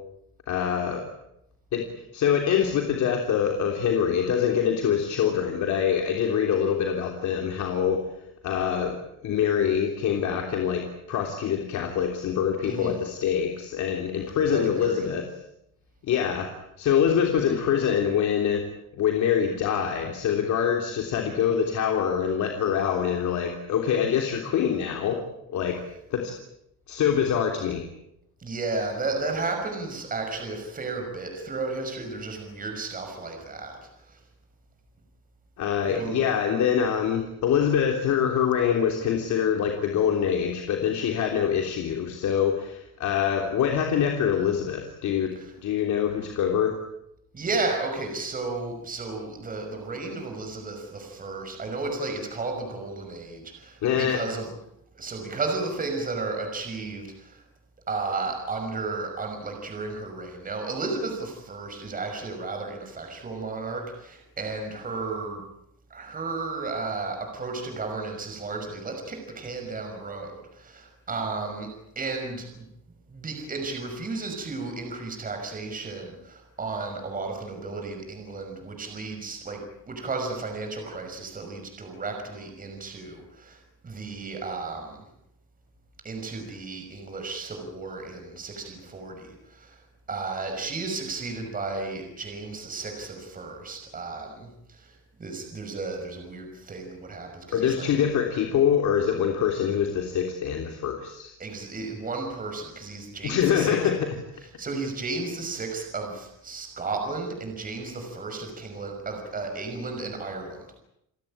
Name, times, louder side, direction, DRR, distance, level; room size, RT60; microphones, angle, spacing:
voice 1, 0.5-1.0 1.7-1.8 2.1-8.0 8.4-9.0 9.2-15.3 16.1-18.7 18.9-25.2 25.5-25.8 26.1-26.3 26.9-27.8 35.6-45.3 45.6-46.7 53.8-54.2 97.5-101.3 103.2-104.2, left 8 dB, 65° left, 3 dB, 3.3 m, -25 dB
voice 2, 12.6-13.0 14.2-15.1 28.4-34.2 35.9-36.2 45.4-45.5 47.3-54.5 54.9-57.4 57.9-65.4 65.9-71.7 72.0-72.7 73.1-85.1 86.0-89.8 90.1-98.1 101.4-103.8 104.4-110.7, right 3 dB, 25° right, 4 dB, 5.8 m, -33 dB
29.5 x 17.0 x 8.8 m, 0.79 s
cardioid pair, 150°, 31 cm